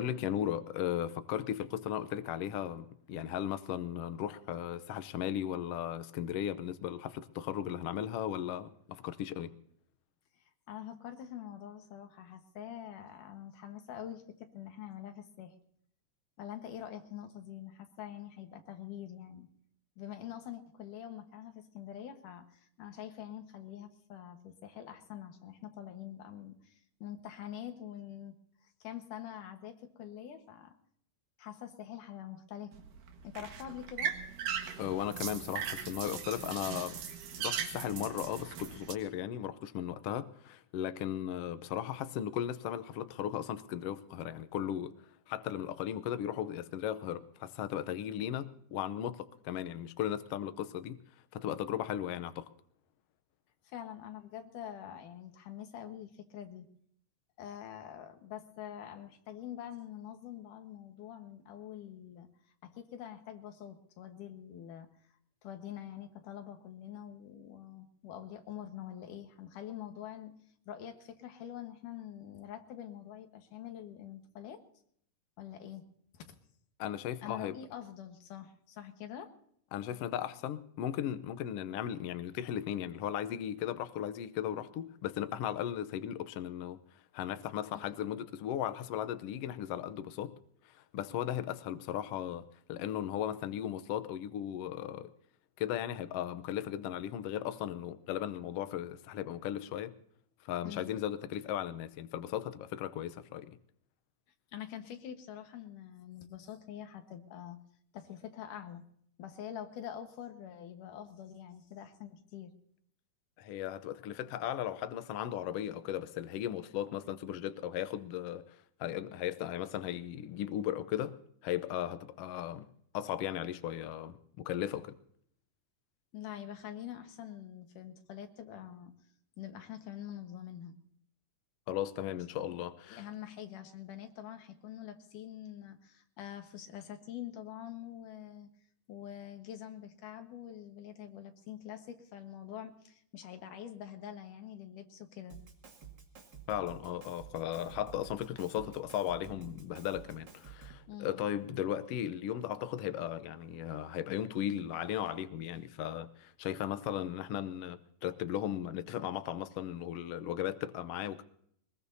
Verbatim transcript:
بقول لك يا نورة، آه، فكرتي في القصة اللي أنا قلت لك عليها؟ يعني هل مثلا نروح آه، الساحل الشمالي ولا اسكندرية بالنسبة لحفلة التخرج اللي هنعملها، ولا ما فكرتيش قوي؟ انا فكرت في الموضوع بصراحة، حاساه انا متحمسة قوي لفكرة ان احنا نعملها في الساحل. ولا انت ايه رأيك في النقطة دي؟ انا حاسة يعني هيبقى تغيير يعني، بما ان اصلا الكلية ومكانها في اسكندرية، فانا شايفة يعني نخليها في في الساحل احسن، عشان احنا طالعين بقى من من امتحانات ومن كام سنة عذاب في الكلية. فحاسة الساحل هتبقى مختلفة. انت رحتها قبل كده؟ آه، وأنا كمان بصراحة حاسس إن هو هيبقى مختلف. أنا رحت الساحل مرة أه بس كنت صغير، يعني ما رحتوش من وقتها. لكن آه، بصراحة حاسس إن كل الناس بتعمل حفلات تخرجها أصلا في اسكندرية وفي القاهرة، يعني كله حتى اللي من الأقاليم وكده بيروحوا يا اسكندرية والقاهرة. حاسسها هتبقى تغيير لينا وعن المطلق كمان، يعني مش كل الناس بتعمل القصة دي، فتبقى تجربة حلوة يعني أعتقد. فعلا انا بجد يعني متحمسة قوي للفكرة دي. آه بس آه محتاجين بقى ننظم بقى الموضوع من أول. أكيد كده هنحتاج باصات تودي ال... تودينا يعني كطلبة كلنا و... وأولياء أمورنا، ولا إيه؟ هنخلي الموضوع، رأيك فكرة حلوة إن إحنا نرتب الموضوع يبقى شامل الانتقالات، ولا إيه؟ أنا شايف أه أنا رأيي هيبقى أفضل، صح صح كده؟ انا شايف ان ده احسن. ممكن ممكن نعمل يعني نتيح الاثنين، يعني اللي هو اللي عايز يجي كده براحته واللي عايز يجي كده براحته، بس نبقى احنا على الاقل سايبين الاوبشن انه هنفتح مثلا حجز لمده اسبوع، وعلى حسب العدد اللي يجي نحجز على قده باصات. بس هو ده هيبقى اسهل بصراحه، لانه ان هو مثلا يجوا مواصلات او يجوا آه، كده، يعني هيبقى مكلفه جدا عليهم. ده غير اصلا انه غالبا الموضوع في الساحل هيبقى مكلف شويه، فمش عايزين مم. نزود التكاليف قوي على الناس يعني. فالباصات هتبقى فكره كويسه في رايي. انا كان فكري بصراحة ان إن الباصات هي هتبقى تكلفتها اعلى، بس هي لو كده اوفر يبقى افضل، يعني كده احسن كتير. هي هتبقى تكلفتها اعلى لو حد مثلا عنده عربيه او كده، بس اللي هيجي مواصلات مثلا سوبر جيت او هياخد هي... هيفتح هي مثلا هيجيب اوبر او كده، هيبقى هتبقى اصعب يعني عليه شويه، مكلفه وكده. لا، يبقى خلينا احسن في انتقالات، تبقى نبقى احنا كمان منظمينها. خلاص تمام ان شاء الله. دي اهم حاجة، عشان البنات طبعا هيكونوا لابسين آه، فس- فساتين طبعا و... وجزم بالكعب، والولاد هيبقوا لابسين كلاسيك، فالموضوع مش هيبقى عايز بهدلة يعني لللبس وكده. فعلا اه اه فحتى اصلا فكره المواصلات هتبقى صعبه عليهم بهدله كمان. آه، مم. طيب دلوقتي اليوم ده اعتقد هيبقى يعني آه، هيبقى يوم طويل علينا وعليهم يعني. فشايفه مثلا ان احنا نرتب لهم، نتفق مع مطعم مثلا انه الوجبات تبقى معاه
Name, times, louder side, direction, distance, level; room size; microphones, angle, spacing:
voice 1, 0.0-9.5 34.8-37.0 37.4-45.0 45.3-51.0 51.3-52.5 76.8-77.6 79.7-86.8 87.1-90.3 90.6-95.1 95.6-99.9 100.4-103.5 113.4-122.7 122.9-125.0 131.7-133.1 146.5-161.2, left 11 dB, 90° left, 1.3 m, -36 dB
voice 2, 10.4-15.5 16.4-19.5 20.0-28.4 28.6-30.7 31.4-32.7 33.2-34.2 53.6-56.7 57.4-62.3 62.6-64.9 65.4-70.3 70.7-74.6 75.4-75.8 76.1-76.3 77.2-79.3 87.7-88.0 100.6-101.0 104.5-107.6 107.9-108.8 109.2-112.5 126.1-128.9 129.4-130.8 132.3-138.5 138.9-145.4 150.9-151.2, left 10 dB, 75° left, 2.9 m, -45 dB
sound 1, 32.7-38.9, right 8 dB, 75° right, 3.2 m, -39 dB
Drum kit, 145.3-150.9, right 7 dB, 40° right, 2.3 m, -52 dB
sound 2, 147.3-149.0 149.9-151.9 152.5-152.8 153.4-154.2 154.6-156.5, equal, 20° right, 6.4 m, -63 dB
22.0 x 20.5 x 2.7 m
omnidirectional pair, 3.8 m